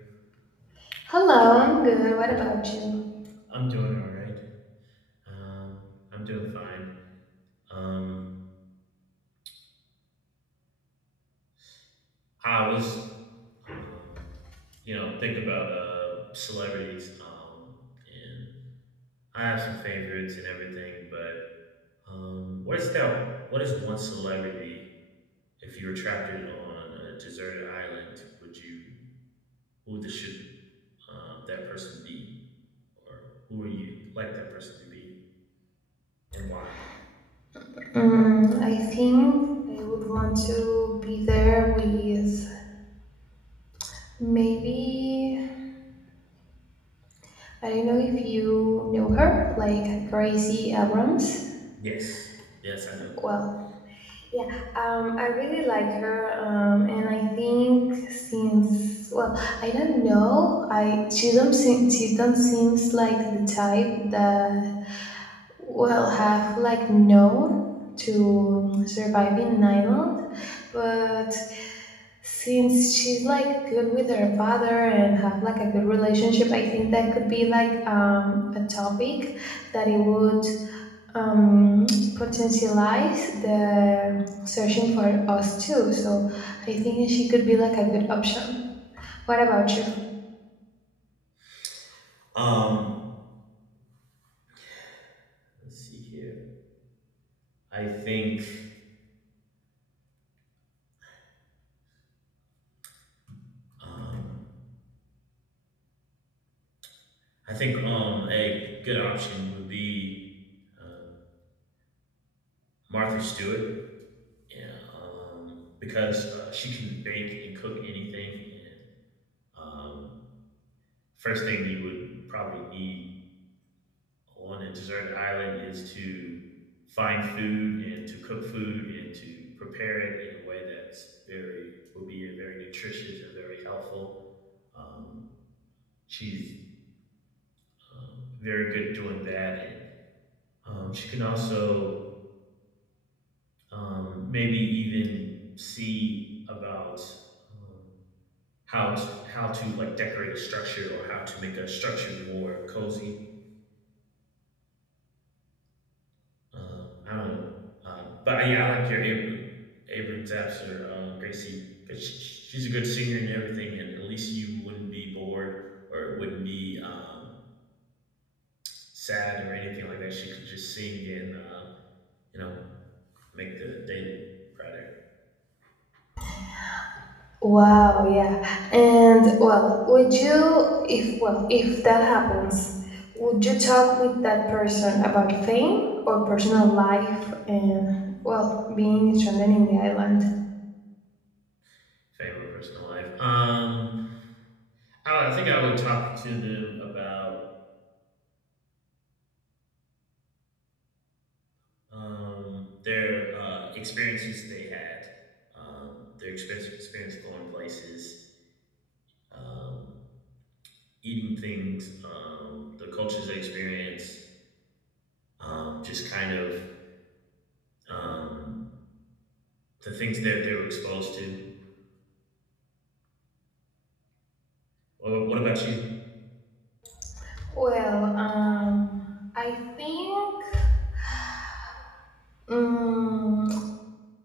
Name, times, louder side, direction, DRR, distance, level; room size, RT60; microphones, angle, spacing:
voice 1, 1.1-3.0 13.7-13.9 36.7-36.9 37.9-39.4 39.7-42.6 44.2-45.5 47.4-51.4 53.2-53.5 54.0-58.8 59.1-67.6 68.0-71.9 72.2-80.8 81.1-88.6 89.0-90.0 176.2-176.8 177.4-187.9 188.2-190.3 227.2-229.1 229.3-231.8 232.5-233.6, right 1 dB, 5° left, 0 dB, 5.0 m, -22 dB
voice 2, 3.5-4.4 5.3-5.8 6.1-6.9 7.7-8.3 11.6-11.8 12.4-13.0 13.6-14.2 14.8-17.8 18.1-18.6 19.3-21.4 22.1-23.2 23.5-24.8 25.6-29.0 29.9-30.4 31.1-32.3 33.1-35.1 36.3-36.8 51.8-52.3 52.6-53.1 91.4-92.9 94.5-95.1 95.6-96.4 97.7-98.7 101.0-101.2 103.3-103.4 103.7-104.4 107.4-110.1 110.8-111.1 112.9-113.7 114.5-118.8 119.5-120.2 121.2-123.0 124.4-126.4 126.9-134.1 134.7-135.2 136.1-136.5 137.8-139.8 140.6-142.0 143.7-147.2 147.5-147.9 148.7-153.1 156.5-157.5 157.8-159.5 159.9-161.6 161.9-165.6 165.9-167.4 168.6-171.7 172.3-172.7 173.3-174.1 174.6-174.9 176.5-176.6 177.0-177.1 191.7-191.8 192.2-194.3 195.0-197.4 201.9-205.1 205.5-208.1 209.3-209.9 211.0-214.2 215.4-216.6 217.9-218.6 219.8-221.4 225.0-225.8, right 2 dB, 75° right, 1 dB, 5.2 m, -32 dB
25.5 x 13.5 x 7.7 m, 1.3 s
head